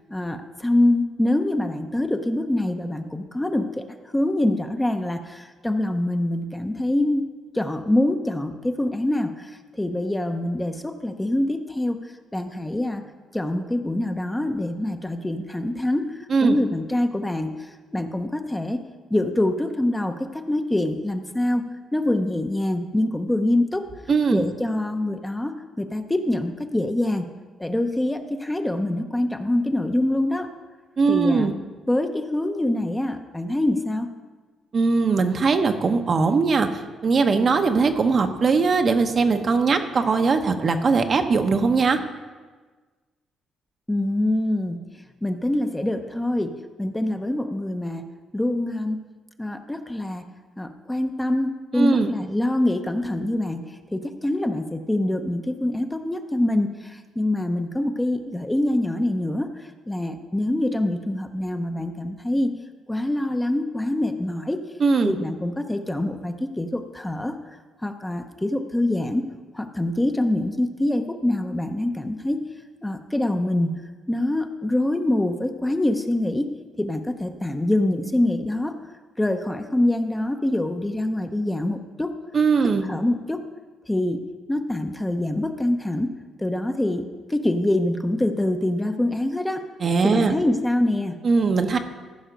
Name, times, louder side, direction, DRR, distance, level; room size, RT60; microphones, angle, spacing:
voice 1, 0.1-3.8 4.1-7.3 7.5-13.0 13.3-18.8 19.1-23.9 24.3-27.3 27.6-30.5 31.1-31.5 31.9-34.1 43.9-44.8 45.2-49.1 49.4-50.3 50.6-62.6 62.9-64.6 65.0-72.5 72.8-73.8 74.1-76.5 76.8-78.8 79.2-82.2 82.9-83.5 83.9-89.7 90.0-91.2, left 1 dB, 10° left, 7 dB, 0.7 m, -25 dB
voice 2, 24.1-24.5 31.0-31.5 34.7-42.0 51.8-52.1 64.8-65.2 82.3-82.9 89.8-90.3 91.2-91.8, right 4 dB, 45° right, 6 dB, 0.8 m, -20 dB
14.5 x 5.6 x 5.1 m, 1.4 s
cardioid pair, 90°, 0 cm